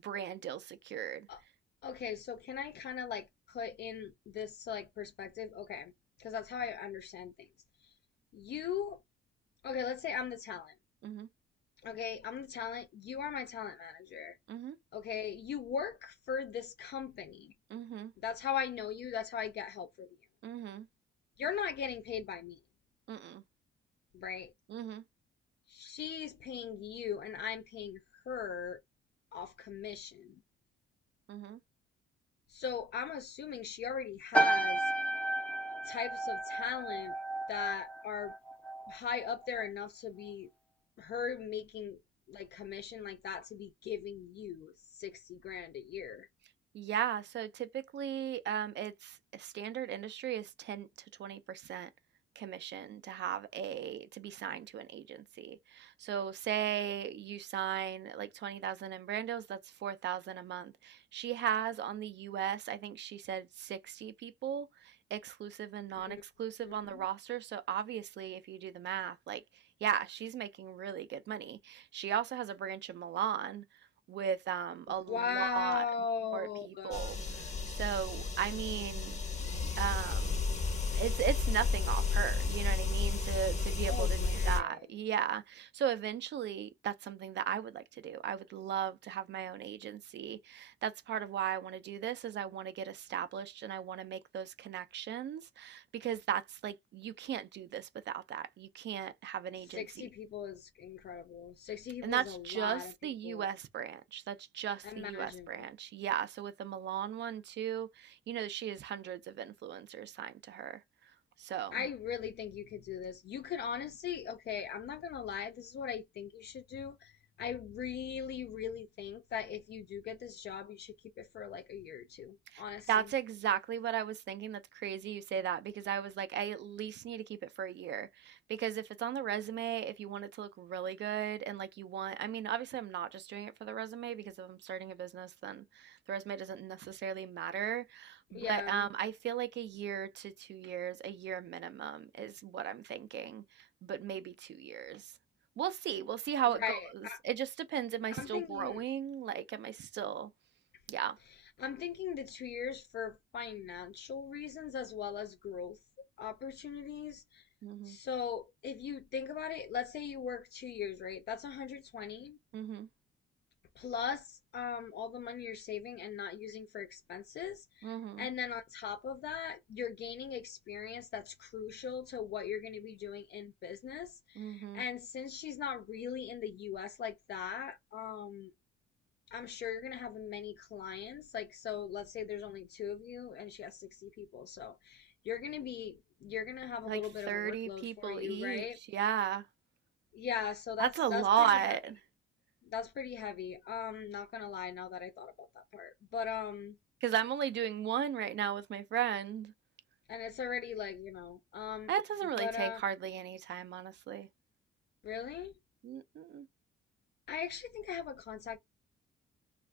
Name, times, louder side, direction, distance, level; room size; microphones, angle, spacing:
voice 1, 0.0-1.3 11.0-11.3 14.5-14.8 17.7-18.1 20.4-20.9 23.1-23.4 24.7-25.0 31.3-31.6 46.7-50.9 51.2-51.9 52.4-69.4 69.8-73.6 74.1-75.9 76.3-80.4 80.9-99.9 102.0-110.8 111.4-111.8 122.5-122.6 122.9-145.1 145.6-150.3 150.9-151.2 157.6-158.0 162.5-162.9 167.8-168.3 174.4-174.8 186.9-187.0 187.3-189.5 190.8-192.0 197.0-199.5 201.9-204.3 205.8-206.5, right 9 dB, 60° right, 0.5 m, -37 dB
voice 2, 1.8-5.9 6.2-7.5 7.8-7.9 8.3-9.0 9.6-10.7 11.8-14.4 14.9-17.5 18.2-20.1 21.4-22.6 24.1-24.5 25.7-28.8 29.3-30.4 32.5-34.9 35.8-37.2 37.5-38.3 38.9-40.5 41.0-42.0 42.3-46.3 66.0-66.2 66.6-67.0 75.1-77.1 83.7-84.9 99.7-102.9 103.2-103.5 104.8-105.7 111.7-123.0 138.3-138.9 146.5-147.2 148.1-148.8 151.6-157.5 157.8-162.4 163.8-178.5 179.3-188.8 190.1-191.8 192.6-196.7 200.1-201.9 202.4-202.8 205.0-205.5 207.3-208.6, left 7 dB, 55° left, 0.4 m, -40 dB
sound 1, 34.3-39.0 39.2-39.6, right 2 dB, 5° left, 0.5 m, -33 dB
Vacuum Cleaner A, 76.9-84.6, left 4 dB, 35° left, 0.9 m, -32 dB
2.5 x 2.4 x 3.2 m
cardioid pair, 90°, 20 cm